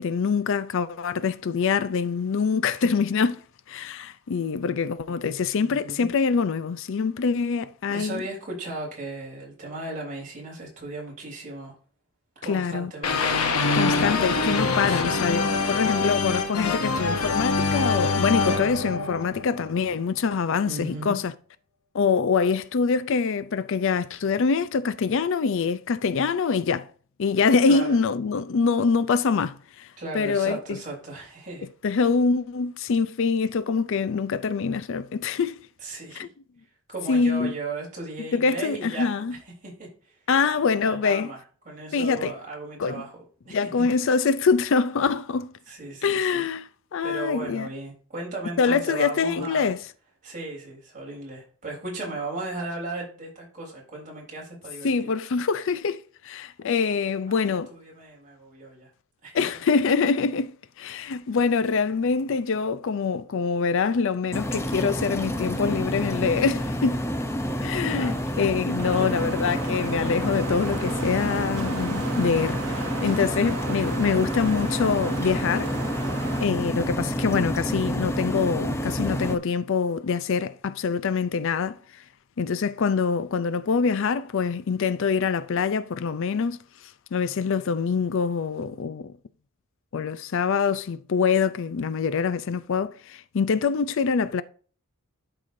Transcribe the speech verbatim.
de nunca acabar de estudiar, de nunca terminar. Y porque como te decía, siempre, siempre hay algo nuevo, siempre Eso hay, había escuchado, que el tema de la medicina se estudia muchísimo, claro, constantemente. constante, es que no para. O sea, yo, por ejemplo, conozco gente que estudia informática, o, bueno, y con todo eso, informática también hay muchos avances y Ujú. cosas. O, o hay estudios que, pero que ya estudiaron esto, castellano, y es castellano y ya. Y ya de ahí Claro, no, no, no, no pasa más. claro, Pero es- exacto, es- exacto. esto es un sinfín, esto como que nunca termina realmente. Sí, como yo, Sí, yo estudié ¿tú qué inglés estudias? y ya. Ajá. Ah, bueno, Ya nada ve, más, con eso fíjate, hago mi con- trabajo. ya con eso haces tu trabajo. Sí, sí, sí. Pero Ay, bueno, Dios. bien. Cuéntame ¿Y solo entonces, estudiaste vamos a... inglés? Sí, sí, solo inglés. Pero escúchame, vamos a dejar de hablar de estas cosas. Cuéntame qué haces para Sí, por divertirte. favor. Eh, Más que bueno, estudie me, me agobió ya. bueno, realmente yo, como, como verás, lo menos que quiero hacer en mis tiempos libres es leer. Ya, Eh, no, la verdad que me alejo de todo lo que sea leer. Entonces, me, me gusta mucho viajar. Eh, lo que pasa es que, bueno, casi no tengo, casi no tengo tiempo de hacer absolutamente nada. Entonces, cuando, cuando no puedo viajar, pues intento ir a la playa por lo menos. A veces los domingos o, o- o los sábados, si puedo, que la mayoría de las veces no puedo. Intento mucho ir a la playa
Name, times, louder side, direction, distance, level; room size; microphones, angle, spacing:
voice 1, 0.0-3.4 3.7-8.2 12.5-12.9 13.7-21.3 21.9-26.9 27.2-30.8 31.8-35.6 36.2-36.3 37.1-37.5 38.3-39.3 40.3-41.3 41.9-42.3 42.8-43.0 43.5-45.5 46.0-47.7 48.6-49.8 54.8-57.7 59.3-67.0 67.6-75.7 76.4-82.0 82.4-89.1 89.9-94.4, left 5 dB, 60° left, 0.4 m, -25 dB
voice 2, 5.6-6.1 7.9-11.7 12.4-13.3 14.9-15.3 20.6-21.2 27.7-28.0 30.0-31.7 35.8-36.3 36.9-39.1 39.6-40.2 40.8-43.8 45.7-46.4 47.0-49.7 50.2-55.1 57.7-58.9 59.2-59.4 67.9-69.3, right 2 dB, 35° right, 3.5 m, -36 dB
sound 1, 13.0-20.0, left 4 dB, 85° left, 1.1 m, -25 dB
sound 2, 64.3-79.4, equal, 10° left, 0.6 m, -28 dB
Wind, 68.8-76.4, right 4 dB, 85° right, 1.0 m, -36 dB
12.0 x 4.9 x 2.6 m
head